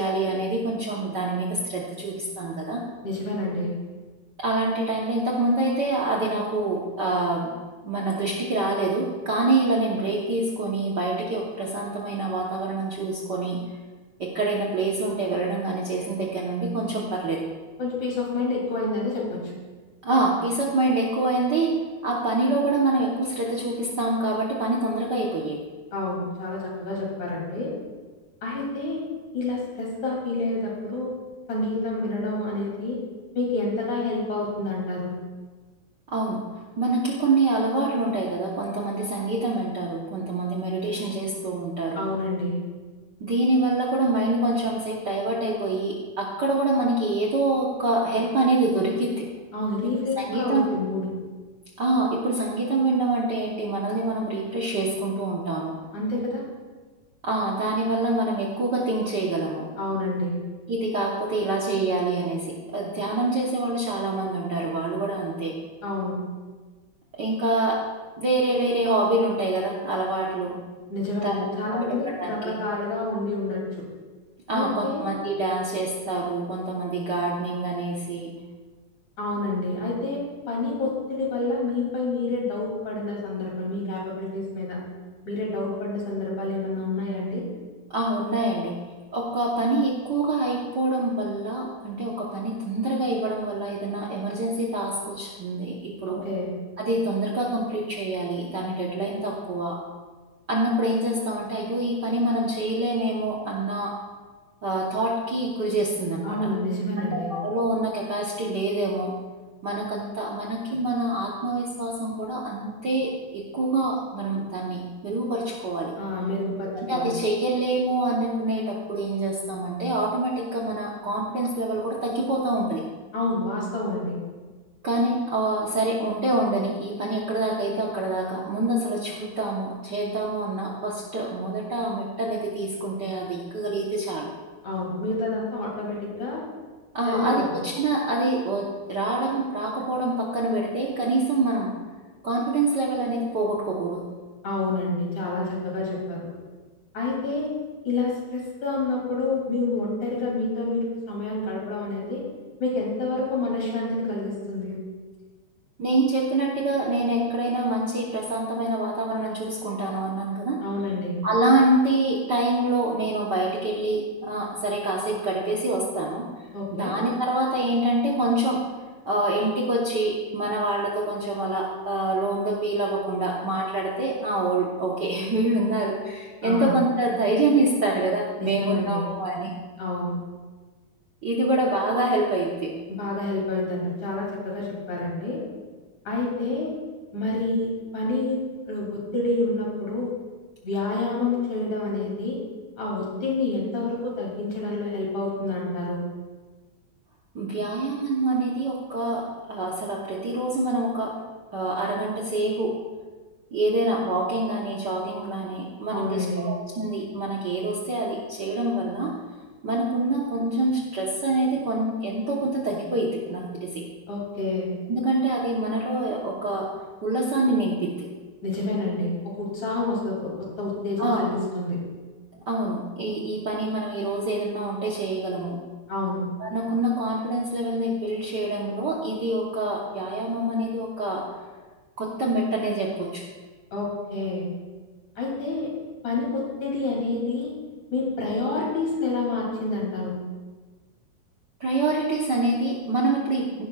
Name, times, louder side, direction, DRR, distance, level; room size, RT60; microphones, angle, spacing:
voice 1, 0.0-2.8 4.4-7.5 7.8-13.6 14.2-17.4 20.0-21.8 22.0-25.6 36.1-42.0 43.2-49.3 50.2-50.7 51.8-55.8 57.2-59.7 60.7-65.6 67.1-67.8 68.2-70.6 71.2-71.4 71.7-72.5 74.5-78.3 87.9-88.8 89.1-96.2 96.8-99.8 100.5-104.0 104.6-106.4 107.0-109.2 109.6-115.9 116.8-122.8 124.8-134.3 136.9-141.7 142.2-144.0 155.8-160.6 161.2-166.3 166.7-168.6 169.1-179.5 181.2-182.7 197.3-201.2 201.5-202.8 203.5-209.2 209.6-213.8 214.9-216.7 217.0-218.1 221.0-221.2 222.5-225.6 226.4-231.3 232.0-233.2 241.6-243.6, right 2 dB, 55° right, -3 dB, 1.2 m, -26 dB
voice 2, 3.0-3.8 17.8-19.5 25.9-27.7 28.4-29.0 29.3-31.1 31.5-33.0 33.4-35.1 42.0-42.6 49.5-51.1 55.9-56.4 59.8-60.4 65.8-66.2 70.9-73.6 74.5-75.0 79.2-80.2 80.5-84.8 85.3-87.4 96.1-96.5 106.2-107.4 116.0-117.1 123.1-124.2 134.6-136.4 137.0-137.4 144.4-146.3 146.9-147.5 147.8-152.2 152.6-154.8 160.6-161.2 166.5-167.0 176.4-176.7 178.4-179.1 179.8-180.1 182.9-185.4 186.1-186.7 187.1-190.1 190.6-192.4 192.8-196.0 205.9-206.5 214.1-214.7 218.4-220.3 220.6-221.8 225.9-226.2 233.7-234.5 235.2-235.7 236.0-237.5 237.9-240.1, left 2 dB, 70° left, -3 dB, 4.3 m, -28 dB
16.5 x 11.5 x 2.4 m, 1.3 s
omnidirectional pair, 3.3 m